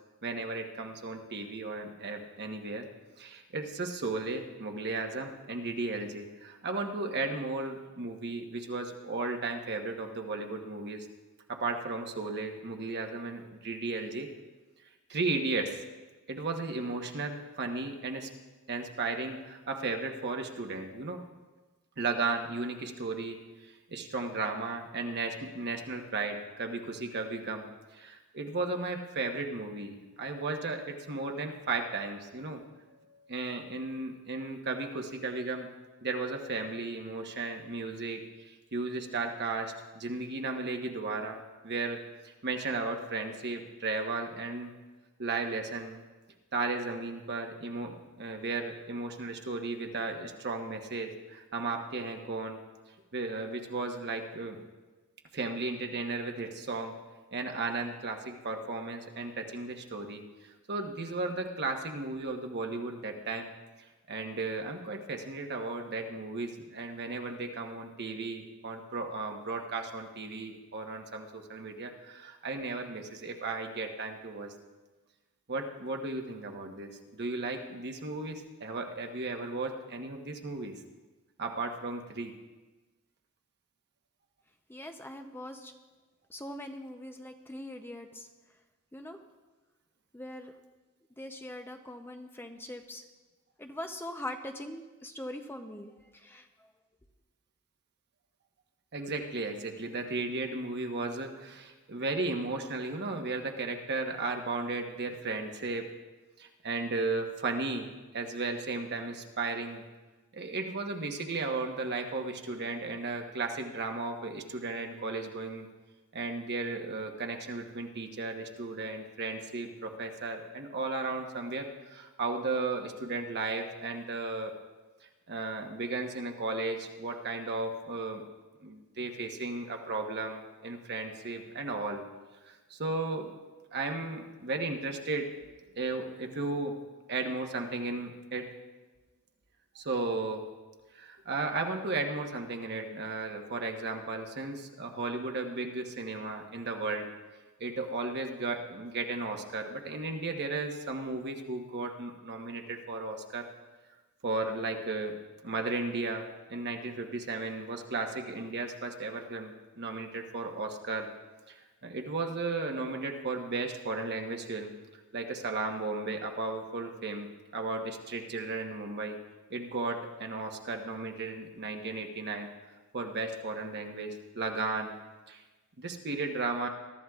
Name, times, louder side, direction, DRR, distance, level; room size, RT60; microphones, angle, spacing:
voice 1, 0.2-2.9 3.2-11.1 11.5-14.3 15.1-15.8 16.3-18.3 18.7-21.2 22.0-32.6 32.9-35.7 36.0-44.7 45.2-46.0 46.5-52.6 53.1-54.6 55.3-56.9 57.3-63.5 63.8-74.5 75.5-80.8 81.4-82.3 98.9-105.9 106.4-107.9 108.1-109.8 110.3-115.7 116.1-124.5 125.3-128.2 128.6-132.0 132.4-133.3 133.7-135.3 135.8-136.7 137.1-138.4 139.7-140.4 140.9-147.1 147.6-153.4 154.2-155.1 155.4-161.1 161.5-169.2 169.5-172.5 172.9-174.9 175.3-175.4 175.8-176.7, right 3 dB, 50° right, 3 dB, 1.2 m, -35 dB
voice 2, 84.7-85.7 86.3-88.3 88.9-89.2 90.1-90.5 91.2-93.0 93.6-96.7, left 1 dB, 10° left, 5 dB, 0.6 m, -42 dB
22.0 x 13.0 x 2.4 m, 1.2 s
head